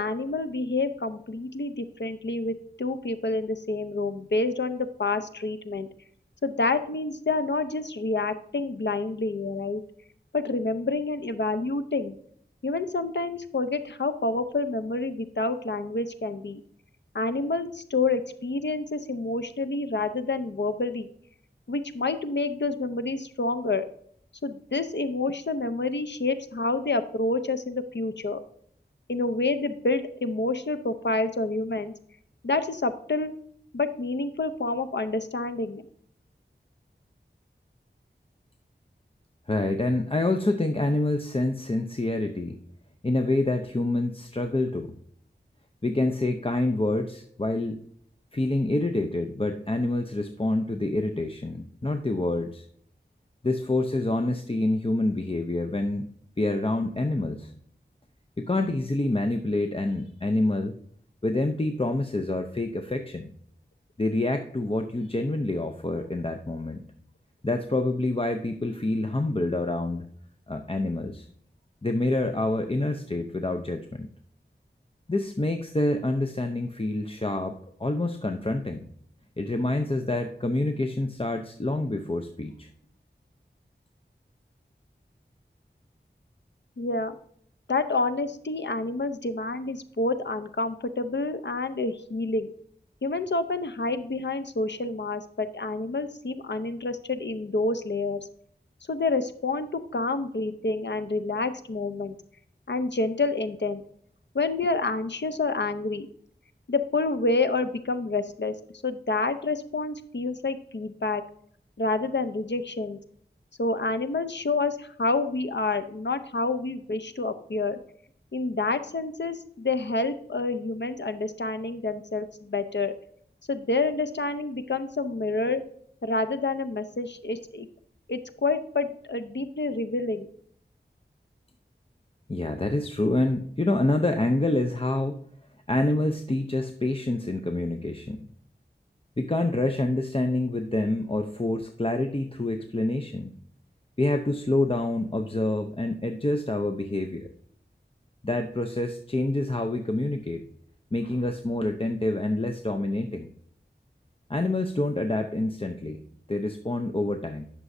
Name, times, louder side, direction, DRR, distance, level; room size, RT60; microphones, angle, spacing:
voice 1, 0.0-5.9 6.4-9.8 10.3-12.2 12.6-16.6 17.1-21.1 21.7-23.8 24.4-28.4 29.1-31.9 32.4-33.3 33.7-35.8 86.8-87.1 87.7-92.5 93.0-98.2 98.9-102.1 102.7-103.8 104.3-106.1 106.7-108.5 108.8-111.2 111.8-113.0 113.6-117.8 118.3-122.9 123.5-125.6 126.0-127.7 128.1-130.3, left 3 dB, 70° left, 10 dB, 0.7 m, -28 dB
voice 2, 39.5-42.6 43.0-44.9 45.8-47.8 48.3-52.7 53.4-56.0 56.4-57.5 58.4-60.8 61.2-63.3 64.0-66.8 67.4-70.1 70.5-71.3 71.8-74.1 75.1-78.9 79.4-82.7 132.3-135.2 135.7-138.2 139.2-143.3 144.0-147.3 148.2-150.4 150.9-153.3 154.3-157.5, left 2 dB, 30° left, 5 dB, 0.6 m, -27 dB
11.5 x 6.2 x 2.7 m, 0.64 s
wide cardioid pair, 50°, 19 cm